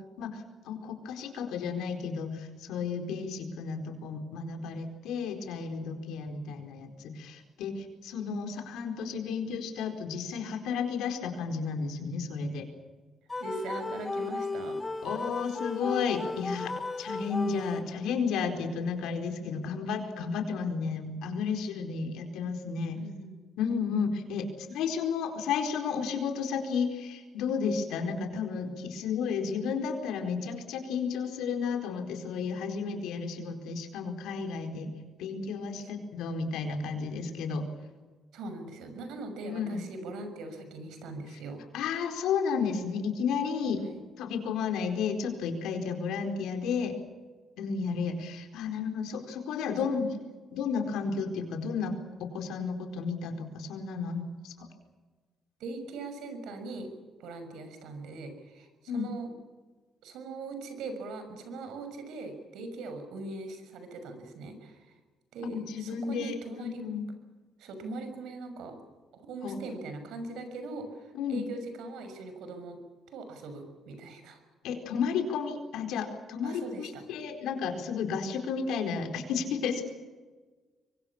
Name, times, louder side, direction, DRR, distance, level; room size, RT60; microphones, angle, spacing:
voice 1, 0.0-12.7 15.0-16.7 17.0-23.0 23.6-34.9 35.2-37.7 39.4-39.8 41.7-43.8 44.2-46.9 47.6-50.1 50.5-51.9 52.2-54.5 58.9-59.1 65.4-67.0 69.4-69.6 71.1-71.4 74.6-79.8, left 5 dB, 90° left, 5 dB, 4.5 m, -32 dB
sound 1, 13.3-18.2, left 3 dB, 25° left, 1.1 m, -35 dB
voice 2, 13.4-14.8 22.9-23.4 35.8-35.9 38.3-41.6 43.8-43.9 49.9-50.1 54.0-54.2 55.6-56.9 57.2-58.7 58.9-59.3 60.0-64.9 65.3-66.8 67.6-68.7 69.1-72.8 73.1-74.4 76.4-77.0, right 3 dB, 85° right, 8 dB, 6.3 m, -41 dB
25.5 x 23.5 x 7.3 m, 1.3 s
cardioid pair, 90°, 0 cm